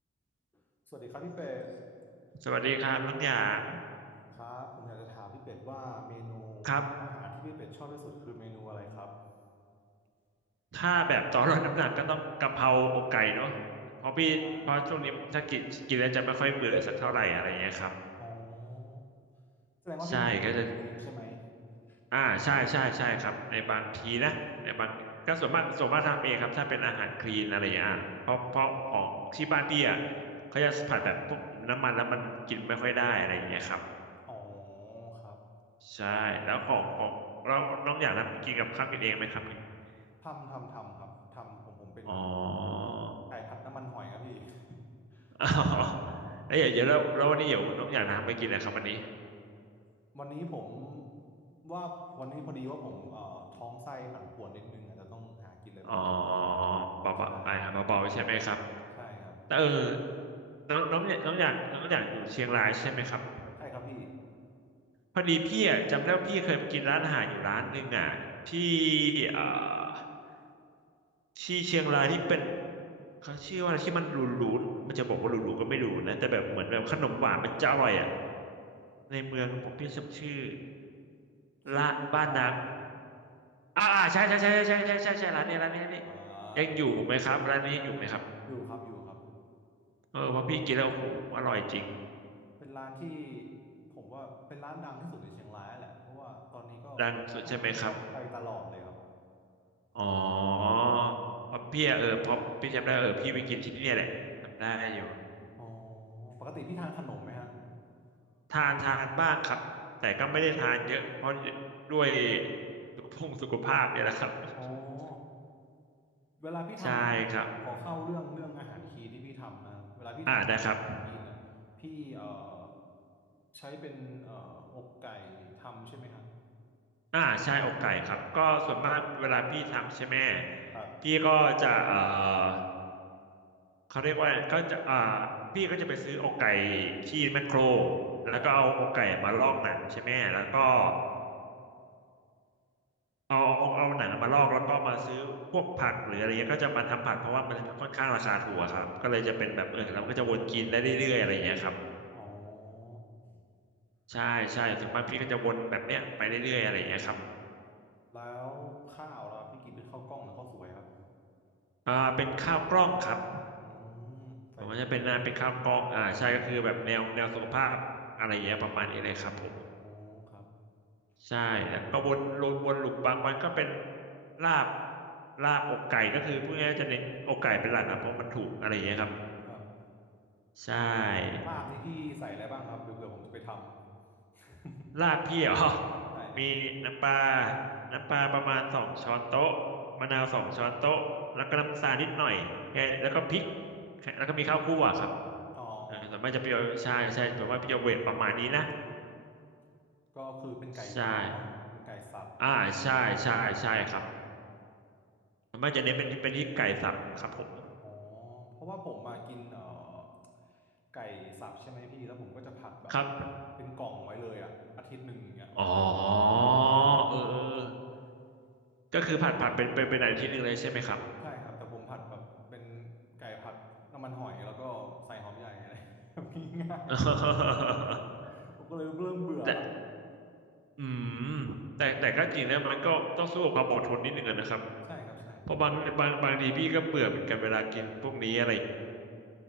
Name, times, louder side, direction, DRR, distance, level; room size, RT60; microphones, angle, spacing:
voice 1, 0.9-1.8 4.3-9.2 14.4-14.9 18.2-19.1 19.8-20.3 20.6-21.4 21.9-22.0 34.3-35.4 40.2-42.2 43.3-44.8 45.1-45.3 50.1-51.1 51.6-56.0 57.3-57.6 59.0-59.4 63.6-64.1 81.7-81.8 82.1-82.7 86.1-86.8 88.5-89.3 92.6-93.5 93.9-97.0 97.7-99.0 105.6-107.5 114.6-115.2 116.4-117.0 117.6-120.5 121.0-121.4 121.8-122.8 123.5-126.3 130.7-131.0 138.3-138.5 152.2-153.4 158.1-160.9 163.6-164.8 169.8-170.5 179.5-179.7 181.2-183.8 184.4-184.9 186.1-186.5 195.5-196.1 200.1-201.5 201.7-202.3 207.8-210.1 210.9-213.0 213.6-215.6 221.2-222.9 223.2-227.0 228.3-229.8 234.9-235.5, left 1 dB, 10° left, 2 dB, 0.5 m, -44 dB
voice 2, 2.5-3.8 6.6-6.8 10.7-13.6 14.0-14.4 14.7-17.9 20.1-20.6 22.1-24.4 24.6-24.9 25.3-30.0 30.5-33.8 35.8-37.1 37.4-39.6 42.1-43.2 45.4-46.2 46.5-49.0 55.8-58.6 59.5-60.0 60.7-63.2 65.1-68.2 68.5-70.0 71.4-72.5 73.2-78.1 79.1-80.6 81.7-82.5 83.8-86.0 86.6-88.2 90.1-91.9 97.0-97.9 99.9-101.1 101.5-104.1 104.6-105.1 108.5-109.6 110.0-111.5 111.9-112.4 113.1-114.3 116.8-117.5 120.3-121.0 127.1-130.4 131.0-132.6 133.9-135.3 135.5-137.9 138.2-140.9 143.3-151.7 154.1-157.1 161.9-163.2 164.6-167.8 168.2-169.6 171.2-173.8 174.4-174.6 175.4-179.1 180.6-181.4 184.9-185.8 186.4-187.6 187.9-189.6 190.0-191.0 191.3-193.4 194.0-195.1 195.9-198.7 201.0-201.3 202.4-204.0 205.5-207.3 212.9-213.0 215.6-217.7 218.9-221.0 226.9-228.0 230.8-234.6 235.5-238.6, right 5 dB, 65° right, 9 dB, 0.4 m, -29 dB
11.5 x 4.0 x 3.6 m, 2.3 s
head